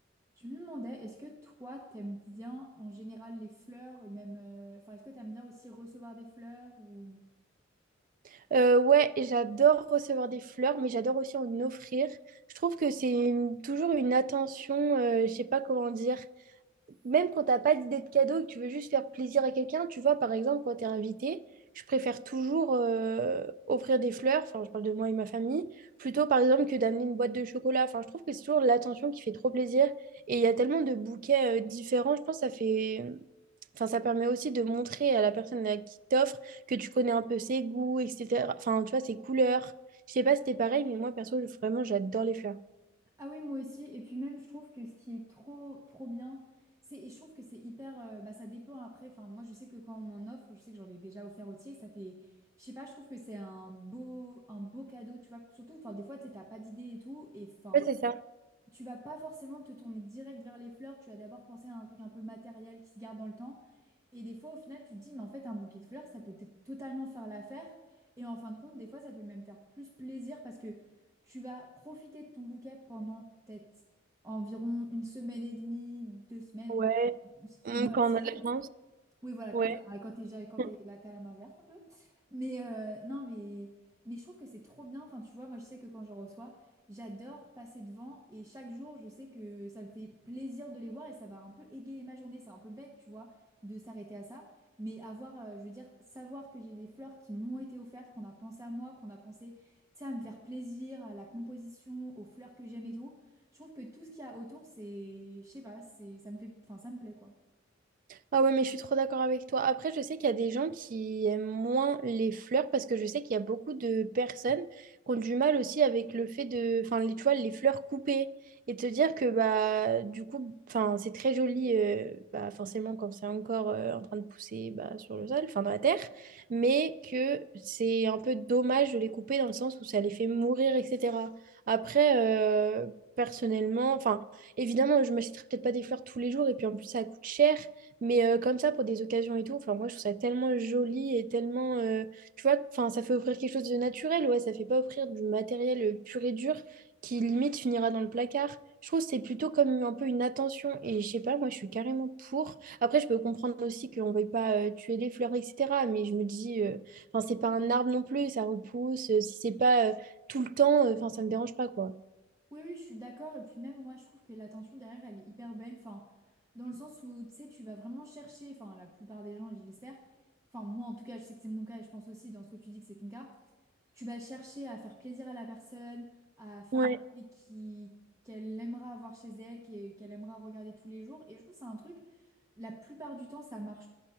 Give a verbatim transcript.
Je me demandais, est-ce que toi, t'aimes bien en général les fleurs, et même, euh, enfin, est-ce que t'aimes bien aussi recevoir des fleurs ou... Euh, ouais, j'adore recevoir des fleurs, mais j'adore aussi en offrir. Je trouve que c'est une- toujours une attention, euh, je sais pas comment dire. Même quand t'as pas d'idée de cadeau et que tu veux juste faire plaisir à quelqu'un, tu vois, par exemple, quand t'es invité, je préfère toujours euh, offrir des fleurs, enfin, je parle de moi et ma famille, plutôt par exemple que d'amener une boîte de chocolat. Enfin, je trouve que c'est toujours l'attention qui fait trop plaisir. Et il y a tellement de bouquets euh, différents, je pense que ça fait. Enfin, ça permet aussi de montrer à la personne à qui t'offre que tu connais un peu ses goûts, et cetera. Enfin, tu vois, ses couleurs. Je sais pas si c'était pareil, mais moi, perso, je- vraiment, j'adore les fleurs. Ah oui, moi aussi. Et puis même, je trouve que ce qui est trop, trop bien, c'est, et je trouve que c'est hyper, euh, bah, ça dépend après. Enfin, moi, je sais que quand on m'en offre, je sais que j'en ai déjà offert aussi, ça fait, je sais pas, je trouve que c'est un beau, un beau cadeau, tu vois. Surtout, enfin, des fois, tu sais, t'as pas d'idée et tout, et Ouais, enfin, c'est ça. tu vas pas forcément te tourner direct vers les fleurs, tu vas d'abord penser à un truc un peu matériel qui se garde dans le temps. Et des fois, au final, tu te dis, mais en fait, un bouquet de fleurs, ça peut totalement faire l'affaire. Et en fin de compte, des fois, ça peut même faire plus plaisir parce que tu vas profiter de ton bouquet pendant peut-être environ une semaine et demie, deux semaines, Ouais. un Hum, mois quand on a de la direct. chance. Oui, voilà, quand, Ouais. ah, quand t'es quand t'es la calme verte un peu. Mais euh, non, mais, mais je trouve que c'est trop bien. Enfin, tu vois, moi, je sais que quand je reçois, j'adore passer devant et chaque jour, je sais que ça me fait plaisir de les voir et ça va un peu égayer ma journée. C'est un peu bête, tu vois, de s'arrêter à ça. Mais avoir, euh, je veux dire, savoir que j'ai des fleurs qui m'ont été offertes, qu'on a pensé à moi, qu'on a pensé, tu sais, à me faire plaisir, à la composition, aux fleurs que j'aime et tout. Je trouve que tout ce qu'il y a autour, c'est, je sais pas, c'est, ça me fait, enfin, ça me plaît, quoi. Ah ouais, mais je suis trop d'accord avec toi. Après, je sais qu'il y a des gens qui aiment moins les fleurs parce que je sais qu'il y a beaucoup de personnes qui ont du mal aussi avec le fait de, enfin, les- tu vois, les fleurs coupées et te dire que bah, du coup, enfin, c'est très joli, euh, bah, forcément quand c'est encore euh, en train de pousser bah, sur le sol, enfin dans la terre, mais que c'est un peu dommage de les couper dans le sens où ça les fait mourir, et cetera. Après, euh, personnellement, enfin, évidemment, je m'achèterai peut-être pas des fleurs tous les jours et puis en plus ça coûte cher. Mais euh, comme ça, pour des occasions et tout, enfin, moi, je trouve ça tellement joli et tellement, euh, tu vois, enfin, ça fait offrir quelque chose de naturel, ouais, ça fait pas offrir du matériel euh, pur et dur qui limite finira dans le placard. Je trouve que c'est plutôt comme un peu une attention et je sais pas, moi, je suis carrément pour. Après, je peux comprendre aussi qu'on veuille pas euh, tuer les fleurs, et cetera. Mais je me dis, euh, enfin, c'est pas un arbre non plus, ça repousse. euh, si c'est pas euh, tout le temps, euh, enfin, ça me dérange pas, quoi. Oui, oui, je suis d'accord. Et puis même moi, je trouve que l'attention derrière, elle est hyper belle. Enfin, dans le sens où, tu sais, tu vas vraiment chercher, enfin, la plupart des gens, j'espère, enfin, moi en tout cas, je sais que c'est mon cas et je pense aussi dans ce que tu dis que c'est ton cas, tu vas chercher à faire plaisir à la personne, à faire un Ouais. objet qui, qu'elle aimera avoir chez elle, qui- qu'elle aimera regarder tous les jours. Et je trouve que c'est un truc, la plupart du temps, ça marche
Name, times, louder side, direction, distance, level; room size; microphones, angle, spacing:
voice 1, 0.4-7.2 43.2-46.4 46.9-52.3 52.6-57.8 58.7-63.6 64.1-67.8 68.2-70.8 71.3-73.7 74.2-76.9 77.4-78.5 79.2-83.7 84.0-86.6 86.9-93.3 93.6-94.5 94.8-103.2 103.5-107.3 162.5-166.1 166.5-170.0 170.5-173.3 173.9-176.1 176.4-178.0 178.2-182.0 182.6-183.9, right 1 dB, 15° right, 1.0 m, -44 dB
voice 2, 8.5-12.2 12.6-16.2 17.0-21.4 21.9-25.7 26.0-29.9 30.3-33.2 33.8-35.8 36.1-39.7 40.1-42.6 57.7-58.2 76.7-77.1 77.6-78.6 79.5-79.8 80.6-80.7 108.3-114.7 115.1-118.3 118.7-131.3 131.7-134.2 134.6-137.7 138.0-142.1 142.4-146.6 147.0-148.6 148.8-161.9 176.7-177.0, right 5 dB, 45° right, 0.3 m, -29 dB
11.0 x 5.5 x 8.6 m
head